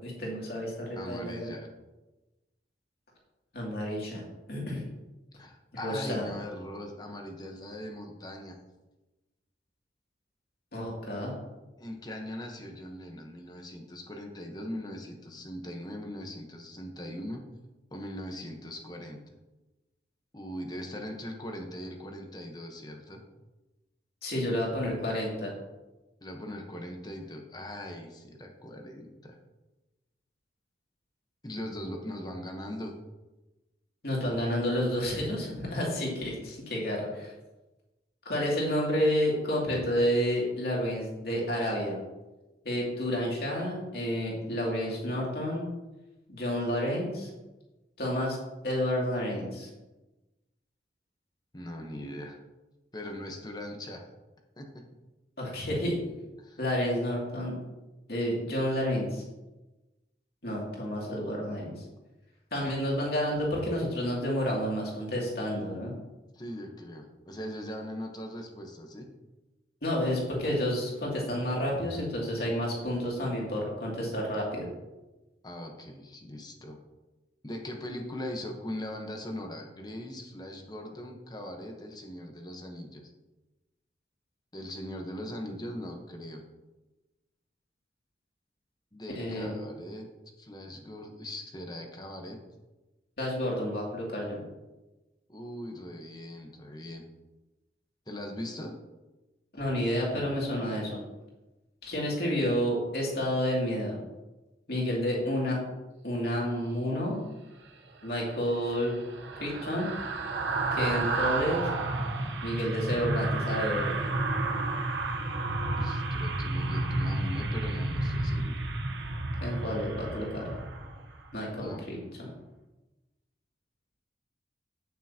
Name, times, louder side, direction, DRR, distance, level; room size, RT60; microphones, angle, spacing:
voice 1, 0.0-1.5 3.5-4.2 4.5-4.8 5.8-6.2 10.7-11.3 24.2-25.5 34.0-37.3 38.2-42.0 42.6-45.7 46.3-47.3 48.0-48.4 48.6-49.7 55.4-56.0 56.6-57.5 58.1-59.2 60.4-61.7 62.5-65.9 69.8-74.7 89.1-89.6 93.2-94.4 99.5-101.0 101.8-104.0 104.7-105.6 106.0-107.2 108.0-109.0 109.4-109.9 110.7-111.7 112.4-113.9 119.4-120.5 121.3-122.3, equal, 60° left, -3 dB, 2.8 m, -30 dB
voice 2, 1.0-1.7 4.1-4.2 5.4-8.6 11.8-17.4 17.9-19.2 20.3-23.2 26.2-29.4 31.4-32.9 51.5-52.4 52.9-54.1 54.6-54.8 56.4-56.6 61.0-61.6 66.3-69.1 75.4-76.8 77.4-83.1 84.5-86.4 88.9-90.1 90.4-92.4 95.3-97.0 98.1-98.8 115.8-118.6 121.6-121.8, left 1 dB, 25° left, 3 dB, 1.1 m, -40 dB
sound 1, 108.0-121.4 121.7-121.9, right 2 dB, 85° right, 1.1 m, -31 dB
9.4 x 9.2 x 2.9 m, 1.1 s
head